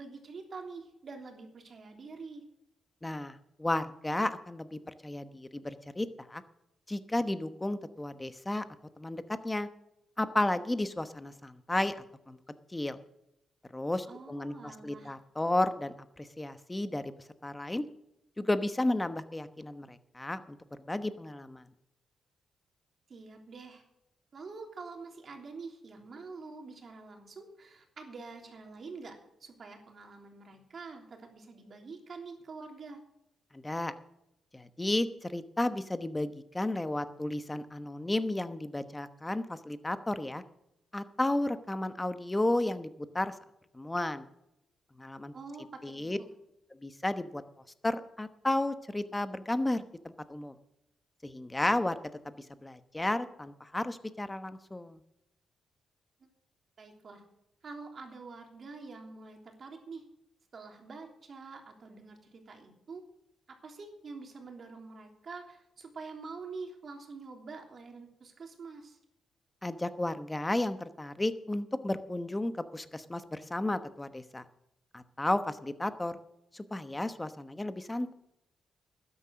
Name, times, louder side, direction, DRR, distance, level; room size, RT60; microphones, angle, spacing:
voice 1, 0.0-2.4 14.0-15.2 23.1-23.8 24.3-29.1 29.4-33.0 45.3-46.3 56.2-56.3 56.8-57.2 57.6-60.0 60.5-63.0 63.6-69.0, right 4 dB, 45° right, 3 dB, 3.2 m, -46 dB
voice 2, 3.0-6.4 6.9-8.6 9.0-9.7 10.2-12.4 12.7-13.0 13.7-17.0 17.4-17.8 18.4-20.6 20.9-21.6 33.5-33.9 34.5-40.4 40.9-43.3 43.7-44.3 45.0-45.3 45.8-46.2 46.8-47.4 47.8-50.5 51.2-52.0 52.2-55.0 69.6-74.4 74.9-76.2 76.5-78.1, left 1 dB, 15° left, 11 dB, 1.1 m, -33 dB
13.0 x 10.0 x 6.4 m, 0.83 s
cardioid pair, 100°, 0 cm